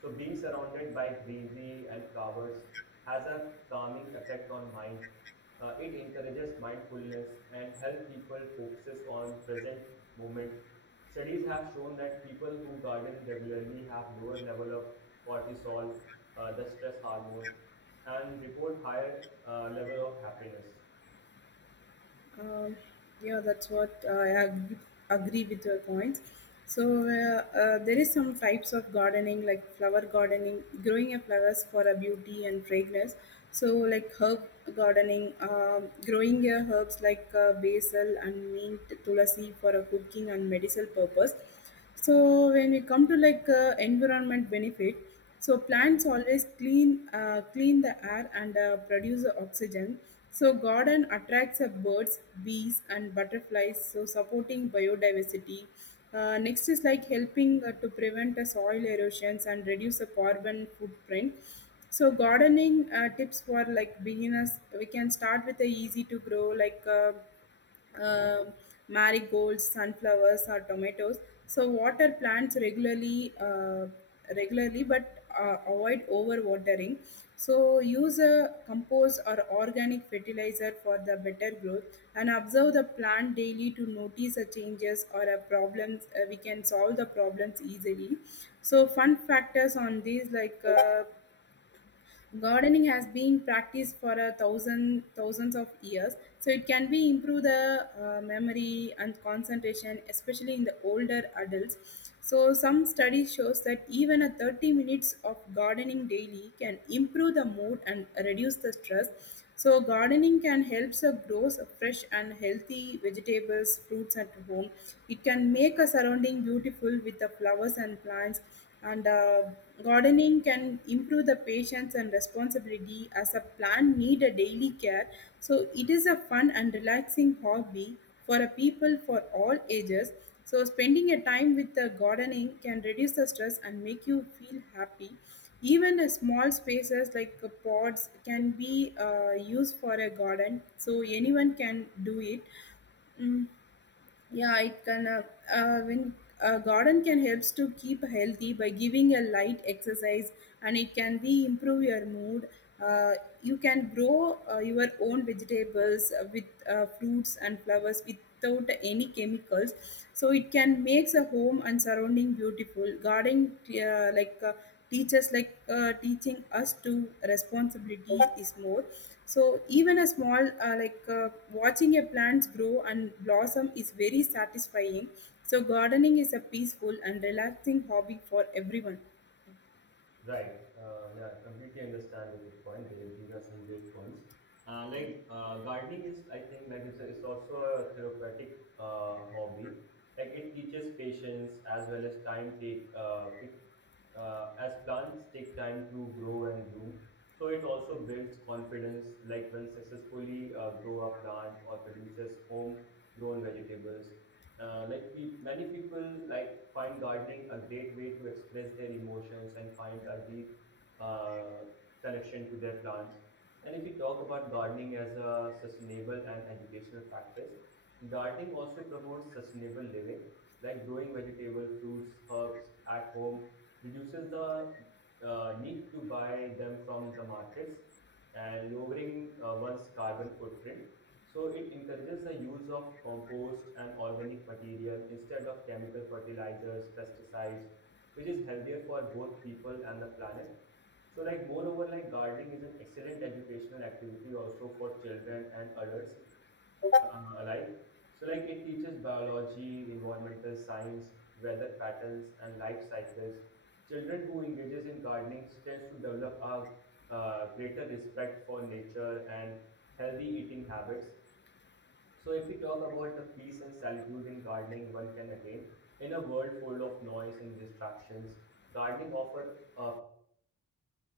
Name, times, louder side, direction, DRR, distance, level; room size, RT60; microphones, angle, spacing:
voice 1, 0.0-2.6 3.0-3.4 3.7-5.0 5.6-9.8 10.1-10.5 11.1-14.9 15.2-15.9 16.3-17.5 18.0-20.7 180.2-182.4 182.6-184.2 184.7-188.5 188.8-189.7 190.2-193.5 194.1-197.0 197.4-202.8 203.1-204.1 204.6-206.5 206.7-210.4 211.0-211.7 212.0-213.1 213.6-217.5 218.0-220.2 220.6-222.0 222.3-222.6 222.8-223.4 223.8-224.7 225.2-227.7 228.3-230.8 231.3-237.6 238.2-240.5 241.2-246.1 247.1-247.7 248.2-251.1 251.4-253.3 253.9-256.7 257.1-259.6 260.0-261.1 262.2-265.6 266.0-268.3 268.7-270.0, right 1 dB, 45° right, -1 dB, 4.4 m, -40 dB
voice 2, 22.4-22.8 23.2-24.7 25.1-26.2 26.8-33.1 33.6-34.4 34.7-38.8 39.1-41.3 42.0-45.0 45.5-50.0 50.4-52.1 52.4-55.7 56.1-61.3 61.9-67.2 67.9-68.5 68.9-71.2 71.6-73.9 74.3-75.0 75.3-77.0 77.5-81.8 82.1-88.2 88.6-91.0 92.3-96.1 96.5-100.0 100.3-101.7 102.3-109.1 109.6-111.6 111.8-114.7 115.1-118.3 118.8-125.1 125.5-128.0 128.3-130.1 130.5-134.9 135.6-137.3 137.6-138.0 138.3-140.6 140.9-142.6 143.2-143.5 144.3-146.1 146.4-150.2 150.6-152.5 152.8-158.2 158.4-159.7 160.2-164.5 164.9-168.8 169.4-175.1 175.5-179.0 246.8-247.1, left 5 dB, 35° left, 14 dB, 0.4 m, -28 dB
17.5 x 7.3 x 6.2 m, 0.64 s
wide cardioid pair, 90°, 33 cm